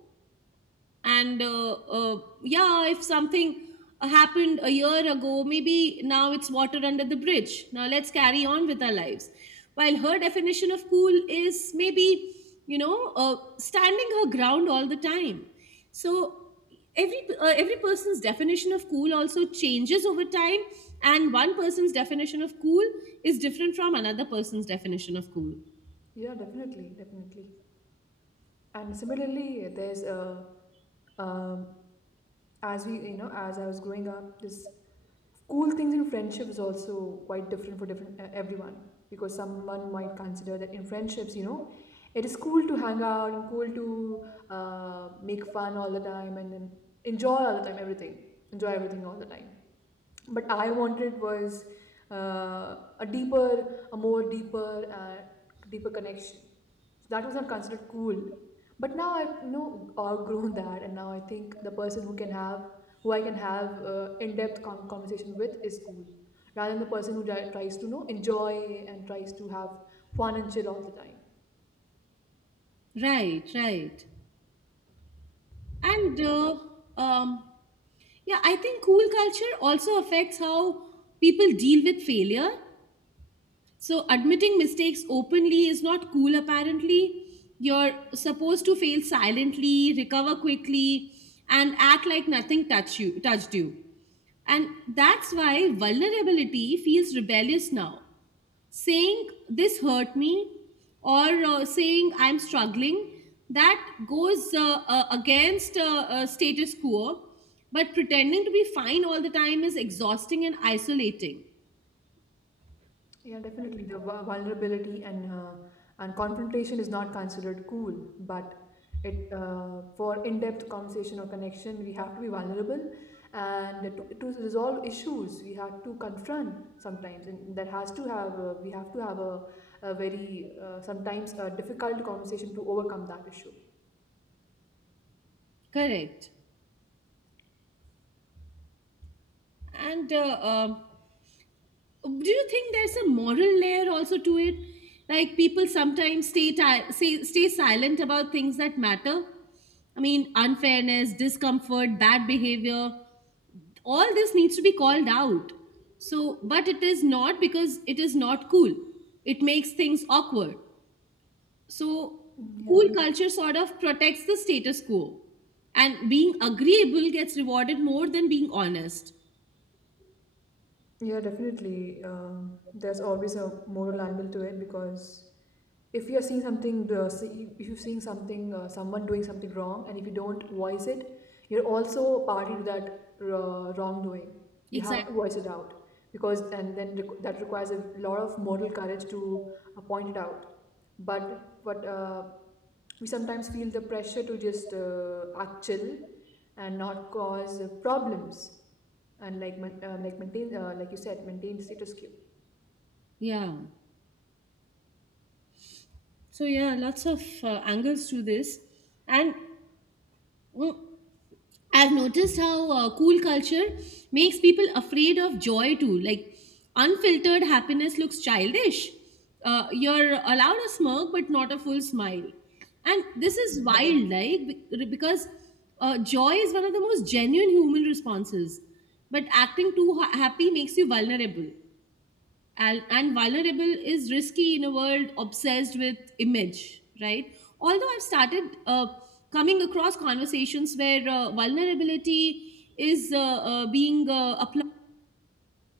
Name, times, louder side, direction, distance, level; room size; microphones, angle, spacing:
voice 1, 1.0-3.6 4.0-12.3 12.7-15.4 16.0-16.3 17.0-20.7 21.0-23.0 23.2-25.6 39.7-40.1 62.2-62.3 72.9-73.9 75.8-76.6 77.0-77.4 78.3-80.8 81.2-82.6 83.8-87.1 87.6-91.0 91.5-93.8 94.5-98.0 98.9-100.5 101.0-103.1 103.5-107.2 107.7-111.4 135.7-136.1 139.7-140.8 142.0-144.6 145.1-149.3 150.0-153.0 153.8-155.4 156.0-158.8 159.3-160.6 161.7-162.1 162.7-165.2 165.7-168.9 184.7-185.0 189.3-189.6 203.2-203.7 206.4-208.5 209.1-209.4 210.5-210.8 211.7-216.2 216.8-218.9 219.4-222.3 222.8-225.3 225.8-228.5 229.1-231.5 232.6-237.2 237.6-238.9 239.3-242.4 242.8-244.6, right 3 dB, 35° right, 0.9 m, -24 dB
voice 2, 26.2-27.4 28.7-30.4 31.2-31.6 32.6-34.6 35.5-38.8 39.1-46.7 47.0-48.2 48.5-49.5 50.3-51.6 52.1-55.2 55.6-56.5 57.1-58.3 58.8-62.6 63.0-66.1 66.6-69.7 70.1-71.1 75.6-75.9 113.2-115.6 116.0-118.4 119.0-122.9 123.3-126.6 126.8-133.5 162.4-162.8 171.0-175.2 175.9-181.0 181.5-182.9 183.2-184.3 184.7-185.7 186.1-189.4 189.9-190.3 191.0-192.3 193.0-196.0 196.6-198.5 199.2-201.9 223.6-223.8, left 1 dB, 15° left, 3.1 m, -33 dB
27.5 x 23.5 x 6.0 m
head